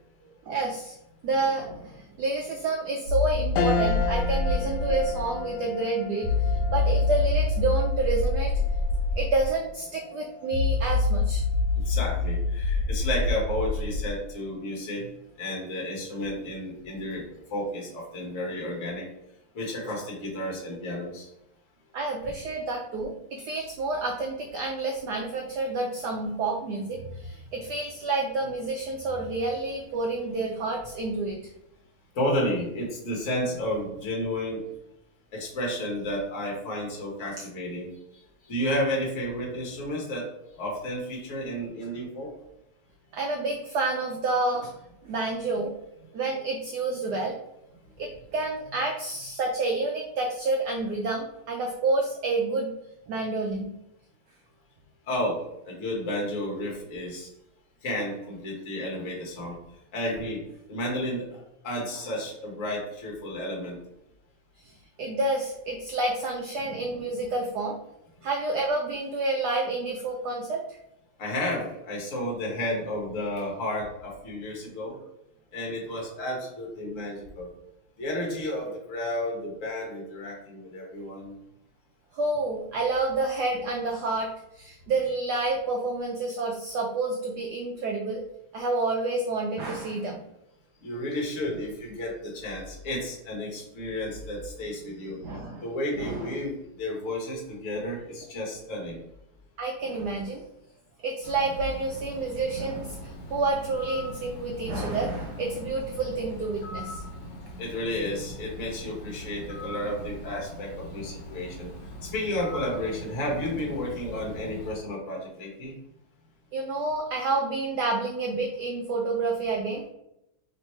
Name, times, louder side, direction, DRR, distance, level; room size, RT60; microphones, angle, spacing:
voice 1, 0.5-0.9 1.2-8.5 9.2-11.4 21.9-31.5 43.1-44.7 45.0-45.7 46.1-47.4 48.0-52.7 53.1-53.7 65.0-67.8 68.2-70.8 82.1-88.2 88.5-90.2 95.2-95.7 96.0-96.4 99.6-100.4 101.0-107.0 116.5-119.8, right 3 dB, 90° right, 1 dB, 0.8 m, -29 dB
sound 1, 3.1-5.4 6.2-9.5 10.5-14.1, left 3 dB, 65° right, 1.6 m, -26 dB
sound 2, 3.6-13.2 13.6-13.7 15.1-15.5, left 4 dB, 85° left, 0.9 m, -35 dB
voice 2, 11.8-15.0 15.4-17.2 17.5-19.1 19.5-21.3 32.1-34.6 35.3-37.9 38.4-40.3 40.6-42.3 55.1-57.3 57.8-59.6 59.9-60.4 60.7-61.3 61.6-63.8 71.2-75.0 75.5-77.5 78.0-81.3 90.8-95.2 95.6-99.0 107.6-111.7 112.0-115.8, left 1 dB, 40° left, -2 dB, 1.4 m, -32 dB
Bird, 101.2-114.8, left 1 dB, 65° left, 1.5 m, -41 dB
3.6 x 3.0 x 4.3 m, 0.83 s
omnidirectional pair, 2.4 m